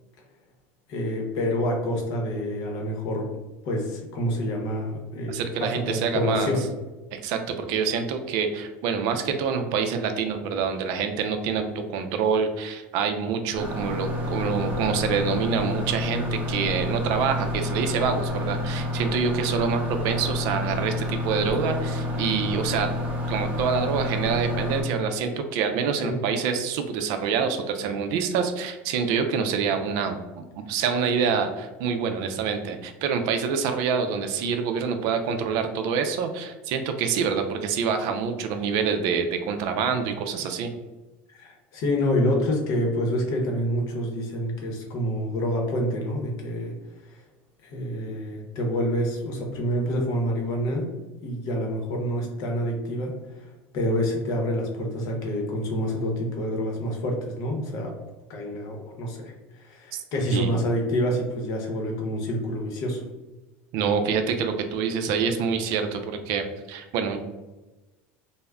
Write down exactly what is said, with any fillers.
eh, pero a costa de, a lo mejor, pues, ¿cómo se llama? Eh, Hacer que la bajo gente se haga controlación. más exacto, porque yo siento que, bueno, más que todo en los países latinos, ¿verdad? Donde la gente no tiene autocontrol, hay mucho, como, lo, como, como se le denomina, mucha gente que no trabaja, que se le dice vagos, ¿verdad? Siento yo que son los más propensos a agarrar este tipo de droga y, o sea, como toda la droga genera dependencia, ¿verdad? Siento que al menos en los países subdesarrollados o tercermundistas, siento yo que no sería una sea una idea muy buena, honestamente. Pero en países desarrollados donde sí el gobierno pueda controlar todo eso, siento que sí, ¿verdad? Porque sí baja mucho los niveles de, de contrabando y cosas así. Sí, no, y lo otro es que, pues ves que también muchos dicen que es como droga puente, ¿no? De que eh, te vuelves, o sea, primero empiezas a fumar marihuana y ya a lo mejor no es tan adictiva, pero ese te abre las puertas a que consumas otro tipo de drogas más fuertes, ¿no? O sea, cocaína o no sé, que sí son más Sí. adictivas y pues ya se vuelve como un círculo vicioso. No, fíjate que lo que tú dices ahí es muy cierto, porque, bueno,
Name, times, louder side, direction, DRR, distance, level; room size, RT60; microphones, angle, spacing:
voice 1, 0.9-3.3 3.6-6.6 26.0-26.2 41.3-46.7 47.1-47.2 47.6-50.9 51.2-57.9 58.3-63.0, equal, 60° left, 1 dB, 0.7 m, -27 dB
voice 2, 5.3-6.5 7.1-22.9 23.3-40.7 59.9-60.0 60.3-60.6 63.7-67.2, right 6 dB, 65° right, 6 dB, 0.4 m, -26 dB
sound 1, 13.5-24.8, left 1 dB, 25° right, 0.8 m, -29 dB
2.1 x 2.0 x 3.5 m, 1.1 s
supercardioid pair, 105°, 6 cm